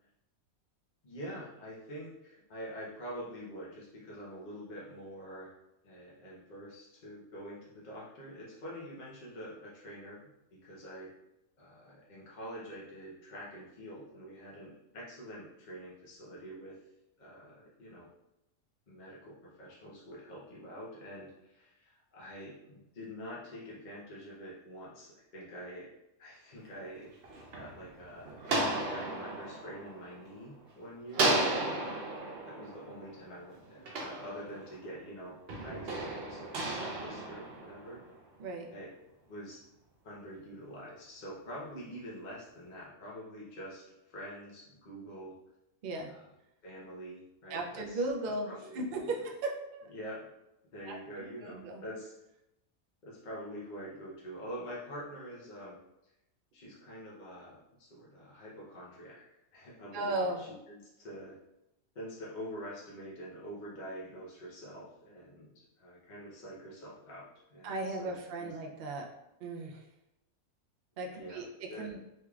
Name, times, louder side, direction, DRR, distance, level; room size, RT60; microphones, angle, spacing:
voice 1, 1.0-5.5 5.8-10.2 10.6-11.1 11.6-16.8 17.2-18.1 18.9-25.9 26.2-28.4 28.8-31.9 32.4-35.4 35.6-38.0 38.7-38.9 39.3-39.6 40.0-45.4 46.1-46.3 46.6-48.8 49.2-49.3 49.9-50.3 50.7-52.1 53.0-55.8 56.5-61.4 61.9-68.5 71.1-71.9, equal, 45° left, -6 dB, 0.7 m, -46 dB
sound 1, 27.0-30.7 31.1-34.9 35.5-38.1, right 2 dB, 55° right, 0.7 m, -35 dB
voice 2, 47.5-49.9 50.9-51.8 59.9-60.4 67.6-69.1 69.4-69.8 71.0-72.0, right 2 dB, 80° right, 0 dB, 0.4 m, -36 dB
3.5 x 3.1 x 2.3 m, 0.90 s
omnidirectional pair, 1.5 m